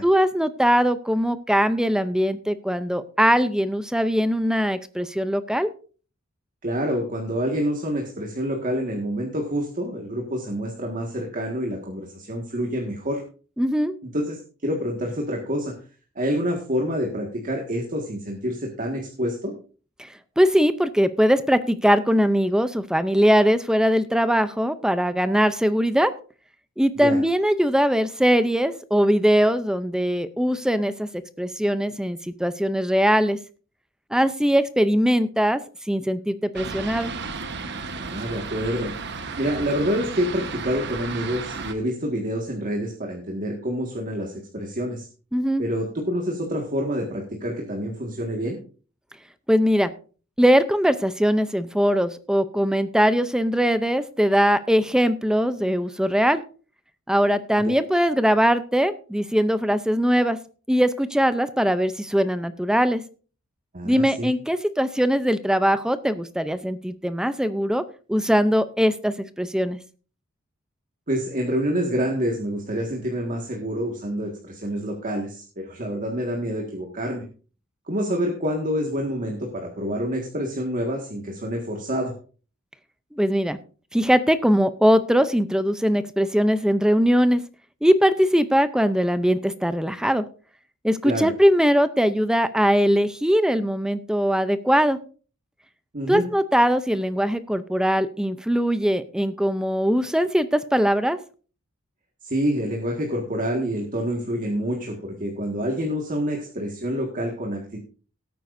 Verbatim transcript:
¿Tú has notado cómo cambia el ambiente cuando alguien usa bien una expresión local? Claro, cuando alguien usa una expresión local en el momento justo, el grupo se muestra más cercano y la conversación fluye mejor. Ujú. Entonces, quiero preguntarte otra cosa. ¿Hay alguna forma de practicar esto sin sentirse tan expuesto? Pues sí, porque puedes practicar con amigos o familiares fuera del trabajo para ganar seguridad. Y Ya, también ayuda a ver series o videos donde usen esas expresiones en situaciones reales. Así experimentas sin sentirte presionado. ah, de acuerdo. Mira, la verdad es que he practicado con amigos y he visto videos en redes para entender cómo suenan las expresiones. Ujú. Pero ¿tú conoces otra forma de practicar que también funcione bien? Pues mira, leer conversaciones en foros o comentarios en redes te da ejemplos de uso real. Ahora, Ya. también puedes grabarte diciendo frases nuevas y escucharlas para ver si suenan naturales. Ah, Dime, sí. ¿en qué situaciones del trabajo te gustaría sentirte más seguro usando estas expresiones? Pues en reuniones grandes me gustaría sentirme más seguro usando expresiones locales, pero la verdad me da miedo equivocarme. ¿Cómo saber cuándo es buen momento para probar una expresión nueva sin que suene forzado? Pues mira, fíjate cómo otros introducen expresiones en reuniones y participa cuando el ambiente está relajado. Escuchar Claro. primero te ayuda a elegir el momento adecuado. ¿Tú has Ujú. notado si el lenguaje corporal influye en cómo usan ciertas palabras? Sí, el lenguaje corporal y el tono influyen mucho, porque cuando alguien usa una expresión local con actitud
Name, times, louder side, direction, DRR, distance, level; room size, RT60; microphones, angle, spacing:
voice 1, 0.0-5.7 13.6-13.9 20.0-20.1 20.4-26.1 26.8-31.1 31.4-33.4 34.1-35.6 35.9-37.1 45.3-45.6 49.5-49.9 50.4-56.4 57.1-60.4 60.7-63.0 63.8-67.8 68.1-69.8 83.1-83.6 83.9-87.4 87.8-90.2 90.8-95.0 96.1-101.2, equal, 5° right, 12 dB, 0.5 m, -21 dB
voice 2, 6.6-13.2 14.0-15.7 16.2-19.5 27.0-27.2 38.0-38.9 39.4-45.1 45.6-48.6 57.6-57.7 63.7-64.3 71.1-77.2 77.9-82.1 91.0-91.3 95.9-96.2 102.2-107.8, equal, 40° right, 1 dB, 1.8 m, -27 dB
Fixed-wing aircraft airplane, 36.5-41.7, right 4 dB, 55° right, 1.2 m, -33 dB
17.5 x 9.2 x 2.6 m, 0.37 s
head